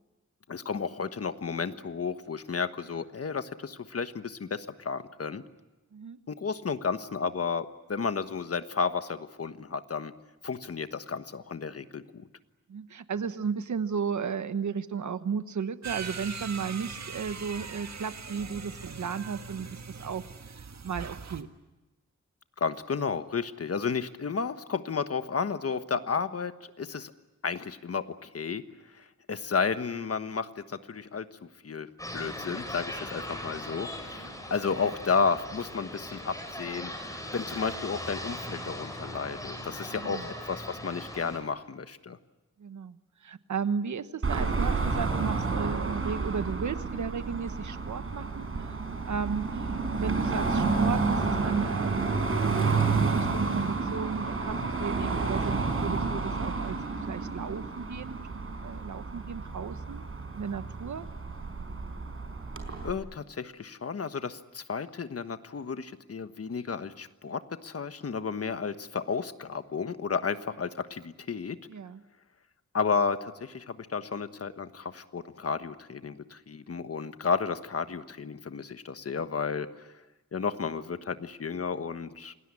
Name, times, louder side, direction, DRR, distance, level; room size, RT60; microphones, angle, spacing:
voice 1, 0.5-5.4 6.3-10.1 10.4-12.3 22.6-27.1 27.4-28.6 28.9-31.4 31.6-36.9 37.3-42.2 62.8-71.6 72.7-79.9 80.3-82.3, left 5 dB, 55° left, 10 dB, 1.4 m, -32 dB
voice 2, 12.7-21.5 34.1-34.3 39.9-40.3 42.6-48.8 49.1-52.1 52.9-58.3 58.6-60.0 60.3-61.1 68.1-68.4 71.7-72.0, right 6 dB, 80° right, 12 dB, 1.2 m, -35 dB
sound 1, 15.8-21.4, right 5 dB, 65° right, 1.8 m, -41 dB
sound 2, 32.0-41.4, left 1 dB, 10° left, 5.4 m, -39 dB
Car passing by / Traffic noise roadway noise / Engine, 44.2-62.9, right 4 dB, 50° right, 4.7 m, -30 dB
28.0 x 19.5 x 9.8 m, 1.1 s
wide cardioid pair, 120°, 29 cm